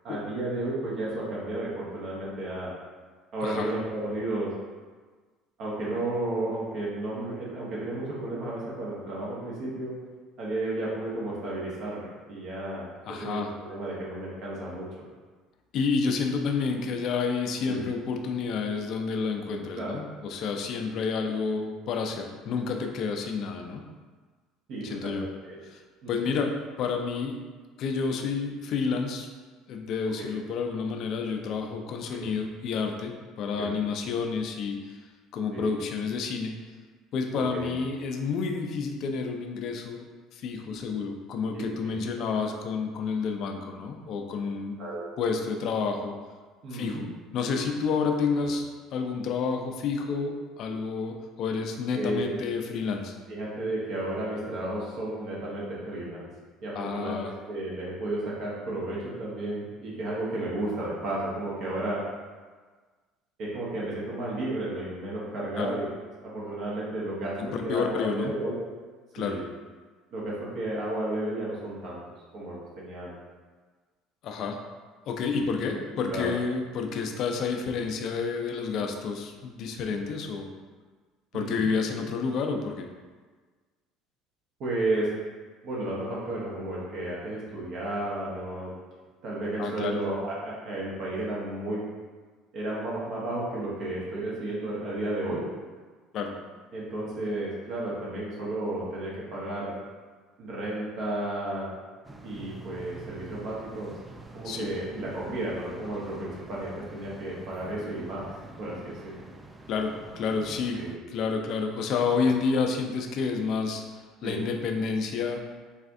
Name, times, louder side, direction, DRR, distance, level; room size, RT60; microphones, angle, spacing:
voice 1, 0.0-2.7 3.3-4.5 5.6-9.9 10.4-14.9 16.8-16.9 17.7-17.8 19.7-20.0 24.7-25.6 26.0-26.3 32.1-32.3 33.5-33.8 35.5-35.7 37.5-37.7 41.5-42.3 44.8-45.0 46.6-47.0 51.9-52.4 53.3-56.3 56.6-57.2 57.5-62.0 63.4-65.9 66.2-68.5 69.2-69.4 70.1-72.0 72.3-73.1 75.3-75.5 76.1-76.3 81.3-81.7 84.6-85.1 85.6-88.7 89.2-91.8 92.5-95.4 96.7-99.7 100.4-101.7 102.2-103.9 104.3-108.3 108.6-109.2 110.7-110.9 114.2-114.4, right 1 dB, 60° right, -5 dB, 0.9 m, -33 dB
voice 2, 13.1-13.5 15.7-23.8 24.8-25.2 25.7-25.8 26.1-27.4 27.8-29.3 29.7-35.0 35.3-36.5 37.1-40.1 40.3-44.8 45.2-46.1 46.7-47.1 47.3-53.2 56.7-57.3 65.6-65.7 67.5-68.3 69.1-69.4 74.2-74.6 75.1-80.5 81.3-82.9 89.6-90.0 96.1-96.4 104.4-104.7 109.7-110.8 111.1-113.8 114.2-115.4, left 5 dB, 60° left, 4 dB, 0.4 m, -29 dB
sound 1, 102.0-111.0, right 2 dB, 20° right, 0.3 m, -46 dB
4.1 x 2.4 x 2.6 m, 1.4 s
supercardioid pair, 80°, 0 cm